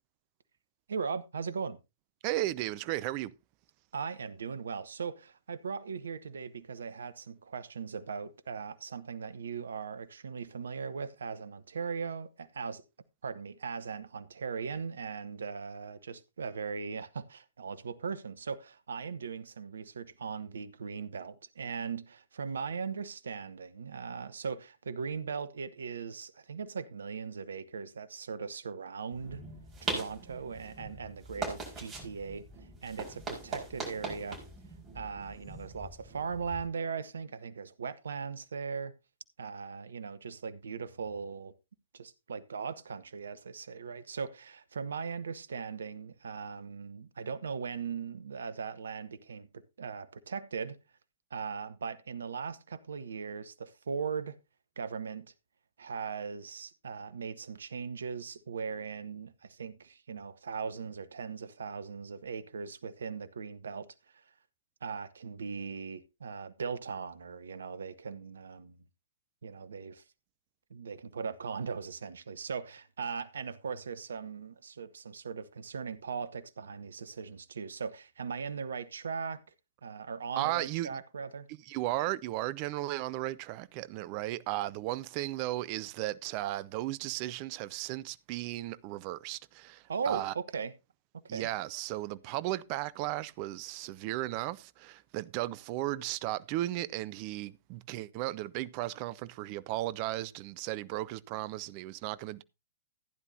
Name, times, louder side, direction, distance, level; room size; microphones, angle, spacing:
voice 1, 0.9-1.8 3.9-12.8 13.2-29.4 29.8-32.5 32.8-34.4 34.9-38.9 39.4-41.5 41.9-50.8 51.3-54.4 54.8-55.3 55.8-63.9 64.1-64.2 64.8-68.8 69.4-70.0 70.7-79.4 79.8-81.5 89.9-90.7 91.3-91.5, right 5 dB, 65° right, 0.9 m, -39 dB
voice 2, 2.2-3.3 80.4-81.0 81.7-90.3 91.3-102.4, right 16 dB, 35° right, 0.5 m, -35 dB
sound 1, 29.1-36.7, right 3 dB, 15° right, 4.8 m, -41 dB
15.0 x 10.0 x 2.7 m
figure-of-eight pair, 110°, 0 cm